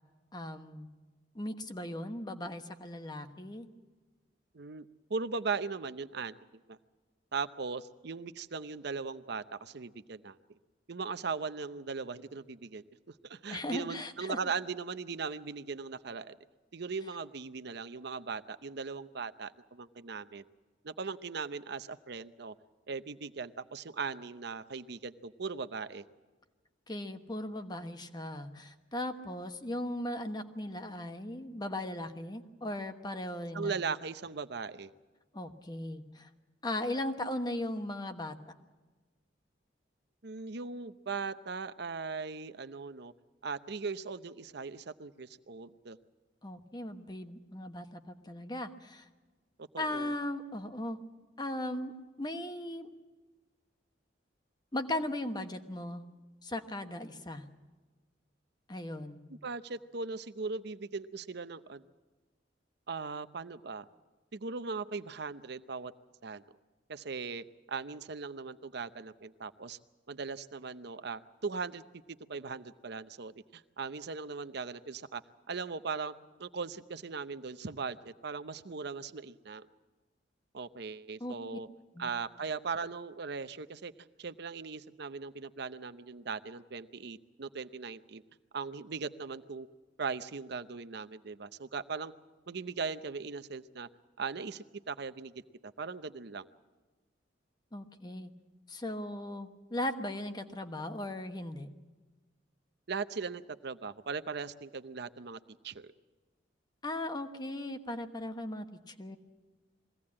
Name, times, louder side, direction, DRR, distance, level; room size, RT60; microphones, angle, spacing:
voice 1, 0.3-0.9 1.3-3.7 13.5-14.4 26.9-33.8 35.3-36.3 36.6-38.4 46.4-49.0 49.8-51.0 51.4-51.9 52.2-52.9 54.7-56.0 56.4-57.4 58.7-59.2 81.2-81.6 81.9-82.1 97.7-98.3 98.7-101.7 106.8-109.2, left 1 dB, 25° left, 7 dB, 1.2 m, -38 dB
voice 2, 5.1-6.4 6.7-6.8 7.3-10.4 10.9-12.8 13.2-16.4 16.7-20.4 20.8-22.5 22.9-26.0 33.5-34.9 40.2-43.1 43.4-46.0 49.7-50.1 59.3-61.8 62.9-63.8 64.3-65.9 66.2-66.4 66.9-69.8 70.1-71.8 72.3-75.2 75.5-76.1 76.4-79.7 80.5-81.7 82.0-83.9 84.2-88.2 88.5-89.7 90.0-92.1 92.5-93.9 94.2-95.3 95.8-96.5 102.9-105.4 105.6-105.9, right 4 dB, 65° right, 11 dB, 0.7 m, -39 dB
22.0 x 17.0 x 8.6 m, 1.3 s
head